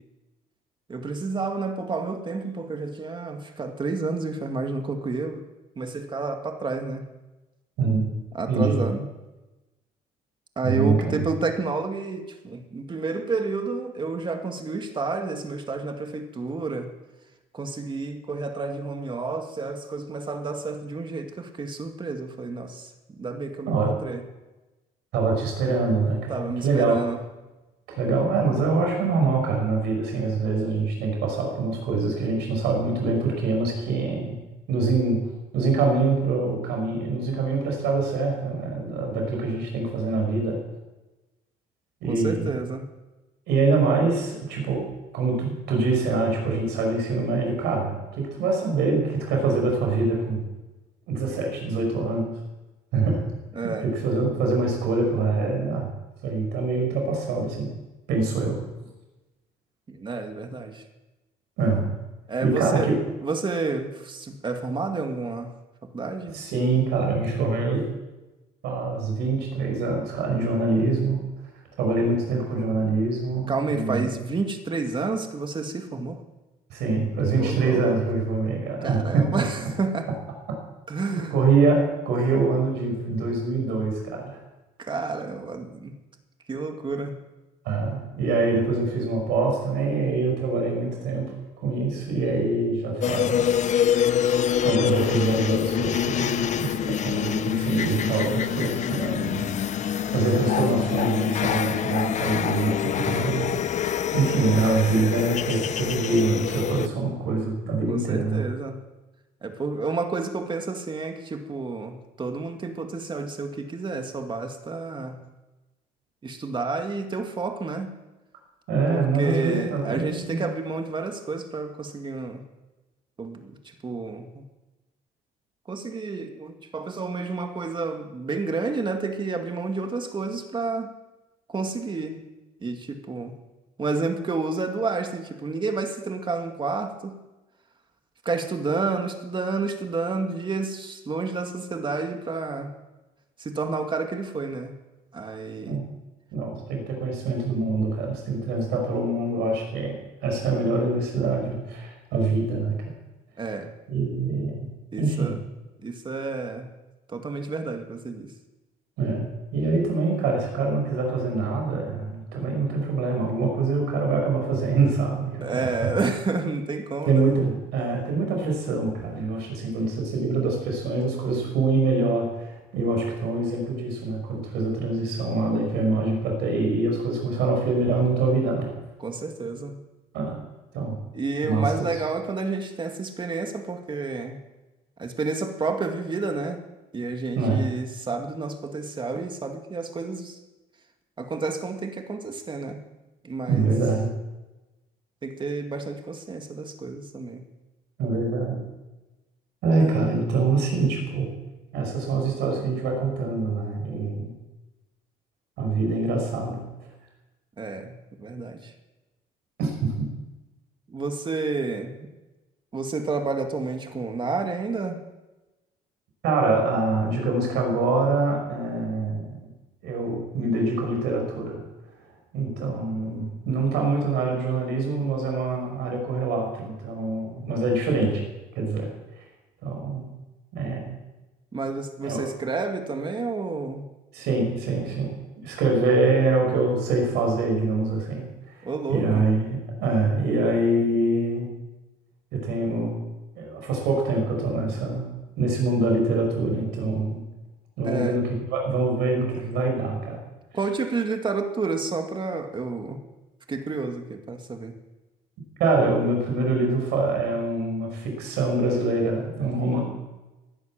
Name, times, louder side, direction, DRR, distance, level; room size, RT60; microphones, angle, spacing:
voice 1, 0.9-5.4 5.8-7.0 8.3-9.1 10.6-16.9 17.5-24.2 26.3-27.2 42.1-42.8 53.6-53.9 59.9-60.8 62.3-62.9 63.2-65.5 65.8-66.4 73.5-76.2 77.4-78.0 78.8-80.1 80.9-81.5 82.2-82.3 84.8-85.9 86.5-87.2 107.9-108.8 109.4-115.2 116.2-118.0 118.9-122.4 123.2-123.6 123.8-124.4 125.7-130.9 131.5-132.2 132.6-133.3 133.8-137.2 138.3-142.7 143.4-144.7 145.1-145.8 153.4-153.7 154.9-155.4 155.8-156.7 157.1-158.3 165.4-167.4 179.0-179.8 181.1-184.4 185.0-186.6 186.9-190.4 191.2-192.8 193.2-193.7 195.2-197.4 199.8-200.0 207.6-208.7 210.9-212.1 212.7-215.0 231.5-233.8 238.6-239.2 247.8-248.2 250.5-253.0 253.5-254.7, right 4 dB, 30° right, 5 dB, 2.2 m, -30 dB
voice 2, 7.8-8.2 8.5-8.8 10.6-11.2 23.7-24.0 25.1-27.0 28.0-34.4 34.7-35.3 35.5-40.6 42.0-42.6 43.5-44.8 45.1-50.4 51.1-52.3 52.9-53.2 53.6-55.9 56.2-57.7 58.1-58.6 61.6-61.9 62.4-63.0 66.3-67.9 68.6-71.2 71.8-74.1 76.7-79.5 81.1-84.4 87.6-91.3 91.6-93.8 94.6-99.5 100.1-103.5 104.1-108.4 118.7-120.4 145.7-145.9 146.3-149.9 150.2-152.9 153.9-154.7 155.0-155.4 159.0-165.7 167.1-178.7 180.1-180.4 180.7-181.0 181.4-182.0 187.4-187.7 193.5-194.1 198.0-198.6 199.6-201.3 201.7-204.3 205.6-206.6 209.6-210.1 216.2-219.4 219.8-221.6 222.3-228.2 228.6-228.9 229.6-230.1 230.5-230.9 232.0-232.2 234.1-235.2 235.4-238.3 238.9-241.5 242.3-243.0 243.3-245.1 245.4-247.2 247.8-250.2 255.6-259.8, right 3 dB, 85° right, 2 dB, 5.8 m, -24 dB
sound 1, 93.0-106.9, left 9 dB, 45° left, 0.6 m, -25 dB
17.0 x 11.0 x 7.7 m, 1.1 s
cardioid pair, 110°, 17 cm